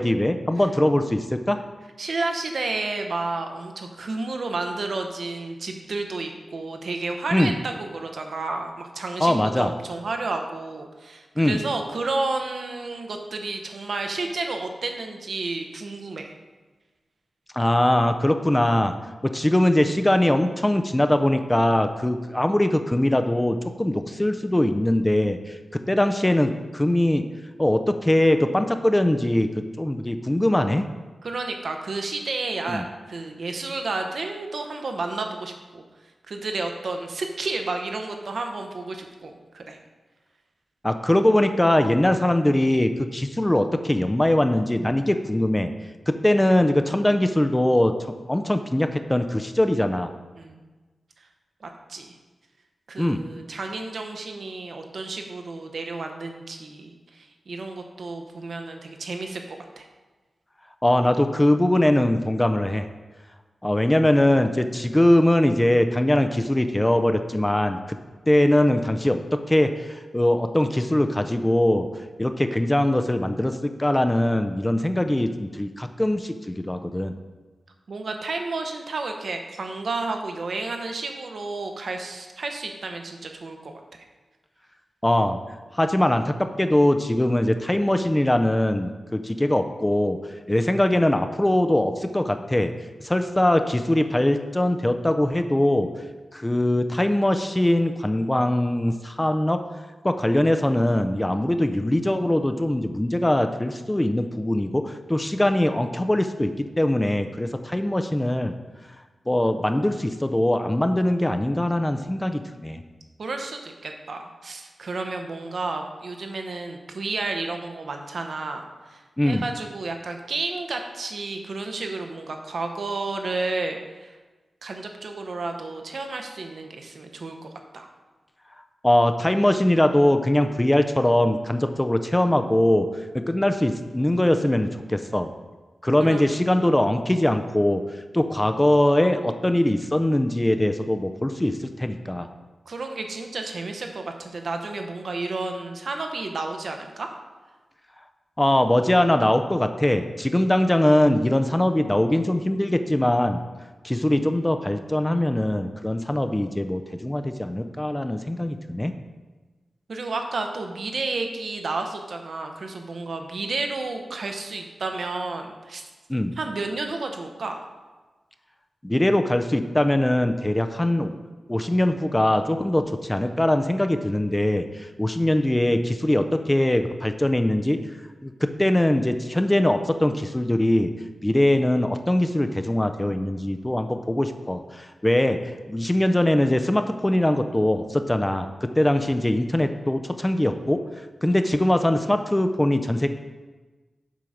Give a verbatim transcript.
얘기 왜? 한번 들어볼 수 있을까? 신라 시대에 막 엄청 금으로 만들어진 집들도 있고 되게 음. 화려했다고 그러잖아. 막 어, 장식구도 맞아. 엄청 화려하고. 음. 그래서 그런 것들이 정말 실제로 어땠는지 궁금해. 아, 그렇구나. 뭐 지금은 이제 시간이 엄청 지나다 보니까 그 그 아무리 그 금이라도 조금 녹슬 수도 있는데 그때 당시에는 금이 어, 떻게그 반짝거렸는지 그 좀 궁금하네. 그러니까 그 시대의 야, 음. 그 예술가들도 한번 만나보고 싶고, 그들의 어떤 스킬 막 이런 것도 한번 보고 싶고, 그래. 아, 그러고 보니까 옛날 사람들이 그 기술을 어떻게 연마해 왔는지 난 이게 궁금해. 그때는 그 첨단 기술도 저- 엄청 빈약했던 그 시절이잖아. 음, 맞지. 그 음. 장인 정신이 어떤 식으로 내려왔는지 이런 것도 보면은 되게 재밌을 것 같아. 어, 나도 그 부분에는 동감을 해. 어, 왜냐면은 이제 지금은 이제 당연한 기술이 되어버렸지만 그때는 당시 어떻게 어, 떤 기술을 가지고 이렇게 굉장한 것을 만들었을까라는 이런 생각이 좀 들, 가끔씩 들기도 하거든. 뭔가 타임머신 타고 이렇게 관광하고 여행하는 식으로 갈 수, 할 수 있다면 진짜 좋을 것 같아. 어, 하지만 안타깝게도 지금은 이제 타임머신이라는 그 기계가 없고, 내 생각에는 앞으로도 없을 것 같아. 설사 기술이 발전되었다고 해도 그 타임머신 관광 산업과 관련해서는 이게 아무래도 윤리적으로도 좀 이제 문제가 될 수도 있는 부분이고, 또 시간이 엉켜버릴 수도 있기 때문에, 그래서 타임머신을 뭐 만들 수 있어도 안 만드는 게 아닌가라는 생각이 드네. 그럴 수도 있겠다. 그러면 뭔가 요즘에는 브이알 이런 거 많잖아. 음. 해가지고 약간 게임같이 그런 식으로 뭔가 과거를 간접적으로라도 체험할 수 있는 게 있으면 좋을 것 같다. 어, 타임머신이라도 그냥 브이알처럼 간접적으로 체험하고 끝날 수 있는 거였으면 좋겠어. 그러면 이제 그럼, 시간도 엉키지 않고 또 과거에 어떤 일이 있었는지에 대해서도 뭐 볼 수 있을 테니까. 그런 게 진짜 재밌을 것 같은데 나중에 뭔가 이런 산업이 나오지 않을까? 어, 머지않아 나올 것 같아. 지금 당장은 이런 산업이 나오긴 좀 힘들겠지만 기술이 좀 더 발전하면은 그런 산업이 이제 뭐 대중화되지 않을까라는 생각이 드네. 그리고 아까 또 미래 얘기 나왔었잖아. 그래서 뭔가 미래로 갈 수 있다면 한 음. 몇 년 후가 좋을까? 미래로 갈 수 있다면은 대략 한 오십 년 후가 조금 더 좋지 않을까라는 생각이 드는데 오십 년 뒤에 기술이 어떻게 발전해 있는지 그때는 이제 현재는 없었던 기술들이 미래에는 어떤 기술을 대중화되어 있는지도 한번 보고 싶어. 왜 이십 년 전에는 이제 스마트폰이란 것도 없었잖아. 그때 당시 이제 인터넷도 초창기였고 근데 지금 와서는 스마트폰이 전 세계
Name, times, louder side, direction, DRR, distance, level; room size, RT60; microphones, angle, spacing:
voice 1, 0.0-1.6 7.3-7.5 9.2-9.7 11.4-11.6 17.5-18.9 19.2-27.2 27.6-30.9 32.7-32.9 40.8-45.7 46.1-48.0 48.3-50.1 53.0-53.2 60.8-62.9 63.6-68.0 68.3-71.9 72.2-77.1 85.0-85.4 85.7-90.2 90.5-92.7 93.0-95.9 96.3-99.6 100.0-108.5 109.3-112.8 119.2-119.4 128.8-132.9 133.1-135.3 135.8-137.8 138.1-142.3 148.4-153.4 153.8-158.9 166.1-166.3 168.8-171.1 171.5-177.8 178.2-180.9 181.2-185.4 185.7-190.8 191.2-193.1, left 1 dB, 10° left, 7 dB, 0.4 m, -22 dB
voice 2, 2.0-16.3 31.2-35.8 36.3-39.8 50.3-50.6 51.2-51.3 51.6-52.1 52.9-59.9 77.9-83.8 113.2-124.1 124.6-127.3 127.7-127.9 136.0-136.2 142.7-147.1 159.9-165.8 166.4-167.6, right 3 dB, 65° right, 4 dB, 0.9 m, -31 dB
7.6 x 5.5 x 5.0 m, 1.2 s
wide cardioid pair, 145°, 0 cm